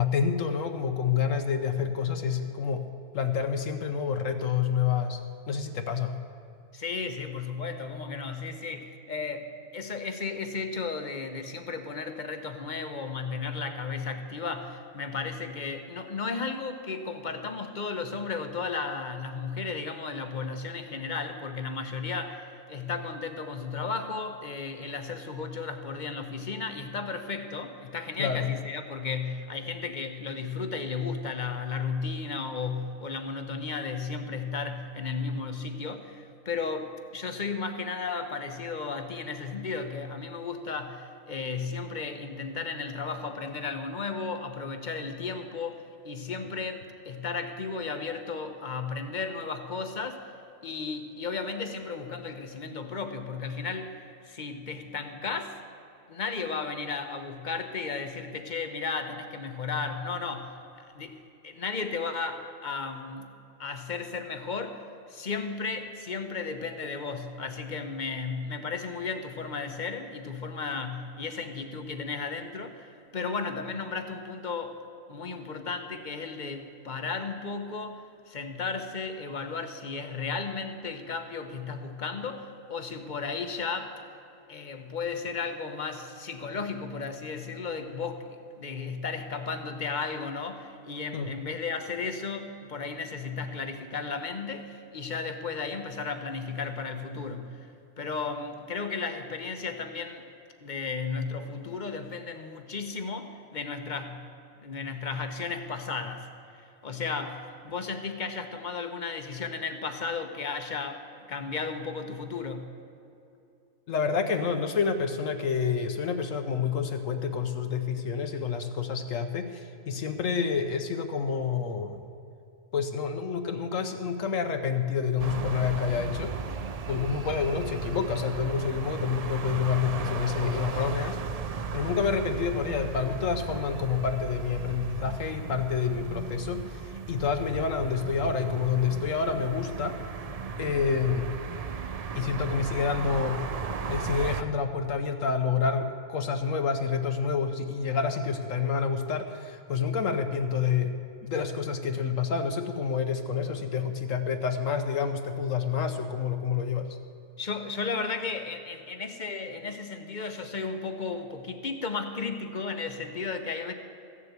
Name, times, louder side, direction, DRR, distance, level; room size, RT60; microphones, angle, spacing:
voice 1, 0.0-2.9 3.1-5.2 5.5-6.1 28.2-28.5 91.1-91.3 113.9-122.0 122.7-126.4 126.8-131.2 131.7-140.0 140.6-141.3 142.1-143.4 143.9-151.0 151.2-157.0, left 6 dB, 70° left, 6 dB, 1.1 m, -28 dB
voice 2, 6.7-9.5 9.7-50.2 50.6-55.6 56.1-63.3 63.6-64.8 65.1-74.8 75.1-78.0 78.3-84.0 84.5-97.6 98.0-100.2 100.6-104.3 104.6-106.3 106.5-111.0 111.3-112.7 157.4-163.7, left 4 dB, 40° left, 7 dB, 0.9 m, -34 dB
sound 1, 125.2-144.4, right 5 dB, 70° right, 0.3 m, -35 dB
15.0 x 7.5 x 8.1 m, 2.6 s
omnidirectional pair, 1.4 m